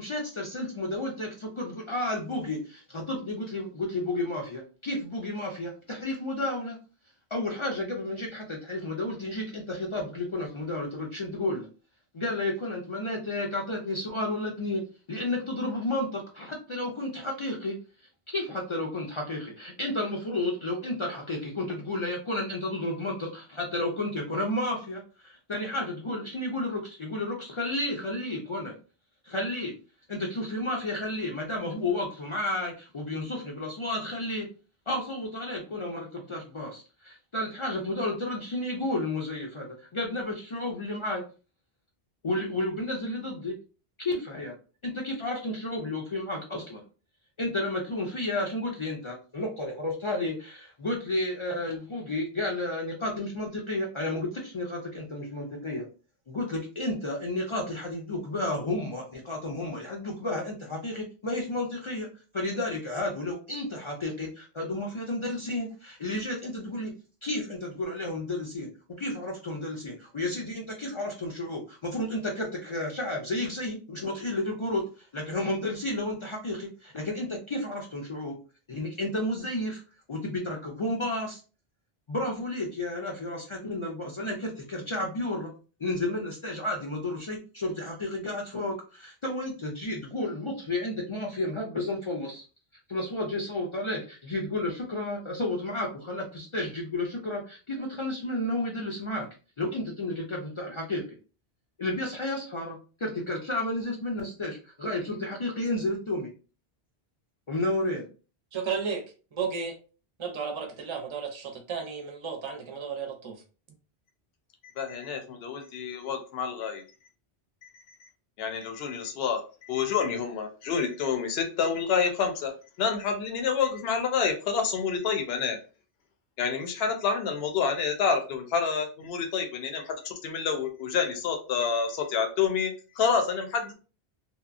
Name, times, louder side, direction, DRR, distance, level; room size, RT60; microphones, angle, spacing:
voice 1, 0.0-6.8 7.3-11.7 12.1-14.8 15.1-17.8 18.3-28.8 29.2-29.7 30.1-34.5 34.9-41.2 42.2-43.5 44.0-44.5 44.8-46.8 47.4-55.9 56.3-62.1 62.3-66.9 67.2-68.7 69.0-78.3 78.7-79.8 80.1-81.4 82.1-85.5 85.8-92.4 92.9-99.3 99.6-101.0 101.8-106.3 107.5-108.0, left 1 dB, 45° left, -1 dB, 0.4 m, -32 dB
voice 2, 108.5-109.0 109.3-109.8 110.2-113.3, right 6 dB, 40° right, 4 dB, 0.5 m, -33 dB
voice 3, 114.8-116.8 118.4-122.5 122.8-125.6 126.4-133.7, left 6 dB, 80° left, 6 dB, 0.8 m, -28 dB
2.8 x 2.1 x 2.4 m, 0.35 s
omnidirectional pair, 1.0 m